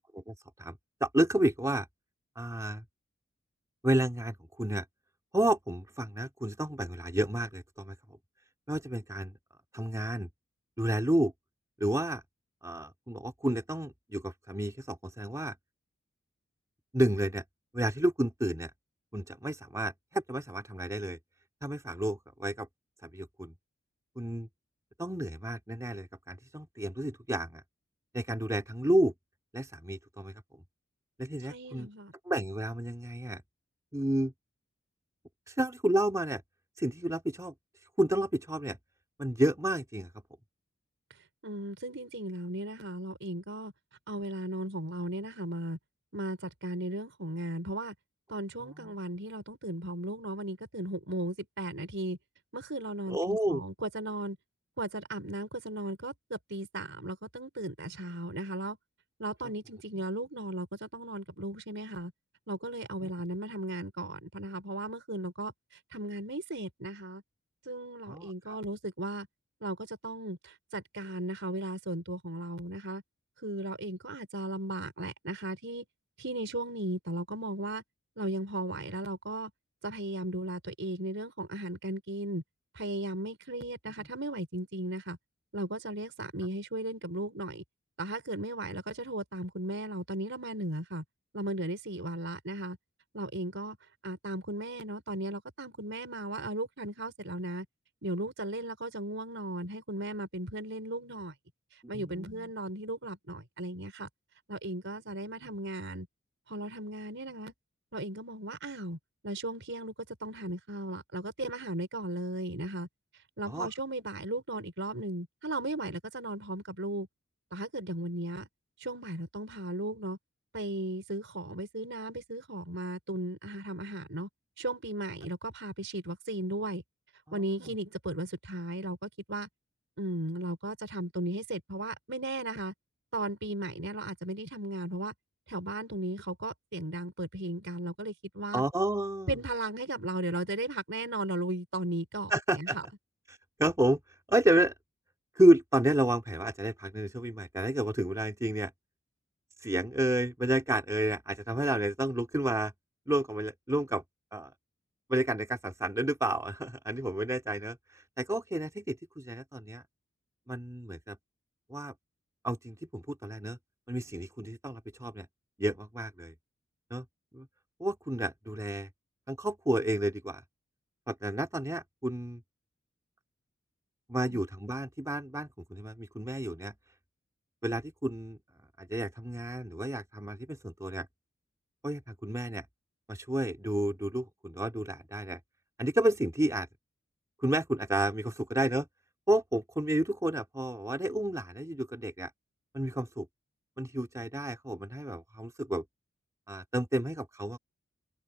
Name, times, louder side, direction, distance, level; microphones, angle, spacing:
voice 1, 1.0-1.9 2.4-2.8 3.8-4.8 5.3-7.9 8.7-9.4 9.7-10.3 10.8-11.3 11.8-12.2 12.6-15.6 16.9-17.4 17.7-18.7 19.1-21.2 21.6-22.7 23.0-23.5 24.2-24.5 25.0-27.6 28.1-29.1 29.5-30.3 31.2-31.9 32.3-33.4 33.9-34.3 35.5-36.4 36.8-37.5 38.0-38.8 39.2-40.1 48.8-48.9 53.1-53.6 68.1-68.6 101.9-102.5 113.5-113.7 127.3-127.4 138.5-139.3 142.3-142.8 143.3-144.0 144.3-144.7 145.4-148.7 149.6-152.7 153.1-154.0 154.3-154.5 155.1-159.8 160.5-161.2 161.7-161.9 162.4-163.6 163.9-165.3 165.6-166.3 166.9-167.0 167.3-167.5 167.8-168.9 169.3-170.4 171.1-172.4 174.1-176.7 177.6-178.4 178.8-181.1 181.8-182.7 183.1-185.4 185.8-186.7 187.4-188.9 189.3-192.3 192.7-193.3 193.8-195.8 196.5-197.6, right 1 dB, 15° right, 2.8 m, -30 dB
voice 2, 31.5-32.1 41.4-43.7 44.1-45.8 46.1-47.9 48.3-52.2 52.5-54.4 54.8-58.8 59.2-62.1 62.5-65.5 65.9-67.2 67.7-69.3 69.6-73.0 73.4-75.9 76.2-77.8 78.2-79.5 79.8-82.4 82.8-85.2 85.5-87.6 88.0-91.0 91.3-92.8 93.1-93.8 94.0-97.7 98.0-101.3 101.9-104.1 104.5-106.1 106.5-107.5 107.9-109.0 109.2-109.9 110.2-112.9 113.4-117.1 117.5-118.5 118.8-120.2 120.5-124.3 124.6-126.8 127.3-129.5 130.0-132.7 133.1-135.1 135.5-138.6 139.3-142.8 174.2-174.4, right 1 dB, 60° right, 5.9 m, -36 dB
head